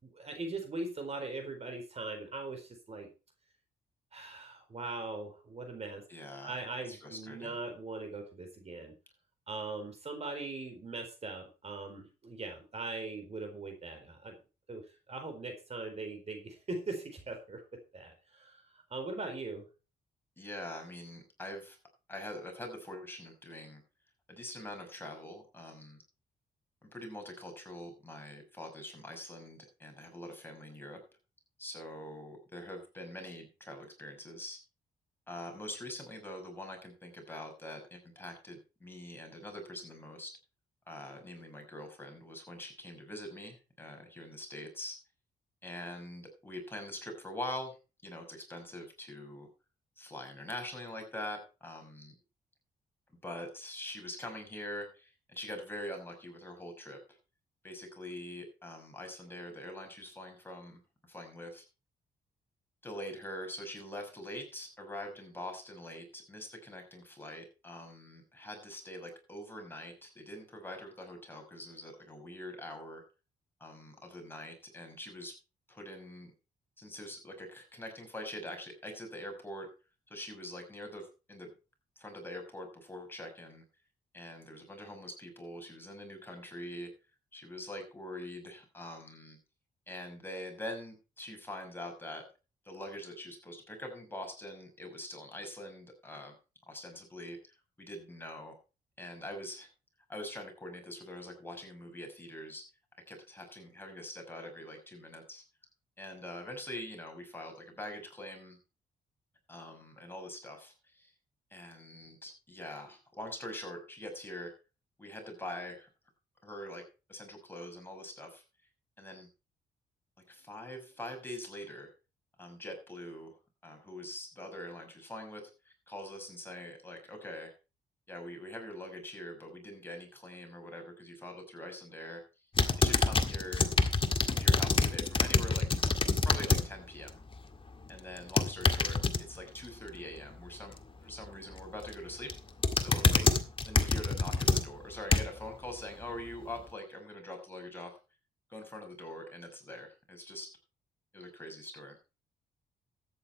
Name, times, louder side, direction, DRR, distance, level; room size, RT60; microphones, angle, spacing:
voice 1, 0.0-3.1 4.1-6.0 6.4-8.9 9.5-14.3 14.7-14.8 15.1-17.6 17.9-19.6, right 3 dB, 40° right, 6 dB, 4.3 m, -40 dB
voice 2, 6.1-6.6 6.8-7.6 20.4-21.8 22.1-23.8 24.3-26.0 26.8-31.0 31.6-34.6 35.3-40.4 40.9-45.0 45.6-49.5 50.0-52.1 53.2-57.2 57.6-60.8 61.1-61.7 62.8-73.0 73.6-75.3 75.7-76.3 76.8-79.7 80.1-81.5 82.0-83.6 84.1-86.9 87.3-89.4 89.9-92.3 92.6-96.3 96.7-98.6 99.0-99.7 100.1-102.6 103.1-105.4 106.0-108.6 109.5-111.1 111.5-114.5 115.0-115.9 116.4-118.4 119.0-119.3 120.3-121.9 122.4-123.4 123.6-127.5 128.1-132.2 132.8-133.6 134.2-135.8 136.2-137.2 137.9-139.0 139.3-142.3 142.7-143.3 143.6-148.0 148.5-150.5 151.1-152.0, left 1 dB, 10° left, 3 dB, 5.7 m, -44 dB
sound 1, 132.5-136.6 137.0-137.4 138.2-139.2 141.6-141.9 142.3-145.5 146.0-146.1, left 3 dB, 30° left, 1.9 m, -27 dB
13.5 x 9.9 x 4.4 m, 0.32 s
cardioid pair, 95°, 17 cm